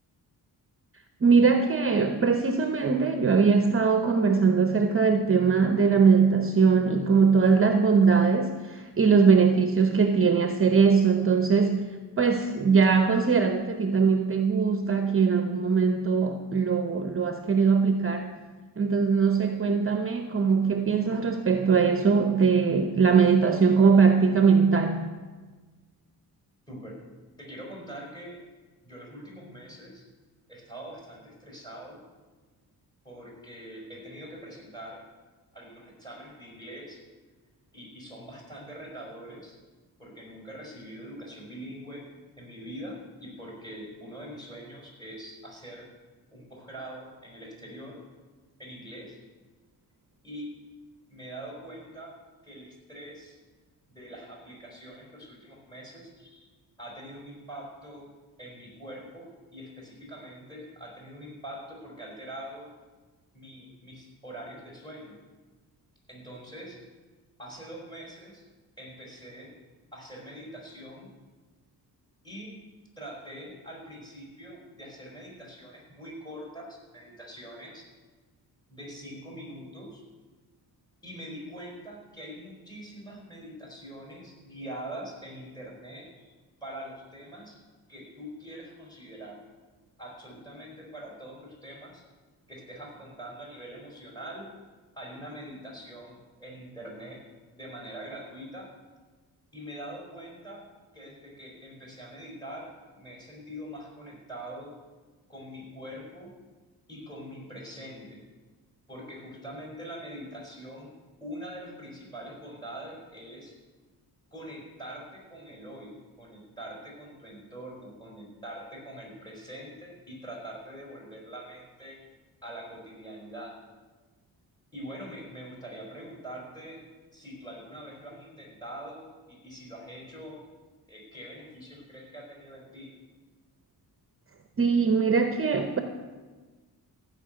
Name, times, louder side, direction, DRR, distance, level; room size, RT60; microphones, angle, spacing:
voice 1, 1.2-11.9 12.2-18.3 18.8-25.1 134.6-135.8, right 5 dB, 35° right, 6 dB, 0.9 m, -21 dB
voice 2, 26.7-27.0 27.4-28.4 28.8-30.1 30.5-32.0 33.0-35.1 35.5-37.0 37.7-39.6 40.0-42.1 42.4-45.9 46.3-48.0 48.6-49.2 50.2-50.6 51.1-52.2 52.4-53.4 53.9-56.5 56.8-58.1 58.4-62.7 63.3-65.2 66.1-66.8 67.4-68.4 68.8-69.5 69.9-71.1 72.2-72.6 73.0-77.9 78.7-80.0 81.0-86.3 86.6-87.6 87.9-89.4 90.0-92.0 92.5-94.5 95.0-97.2 97.5-98.7 99.5-104.7 105.3-106.4 106.9-108.2 108.9-113.5 114.3-122.0 122.4-123.6 124.7-126.8 127.1-130.4 130.9-132.9, right 1 dB, 10° left, -1 dB, 4.9 m, -43 dB
15.0 x 5.9 x 9.3 m, 1.3 s
cardioid pair, 115°, 38 cm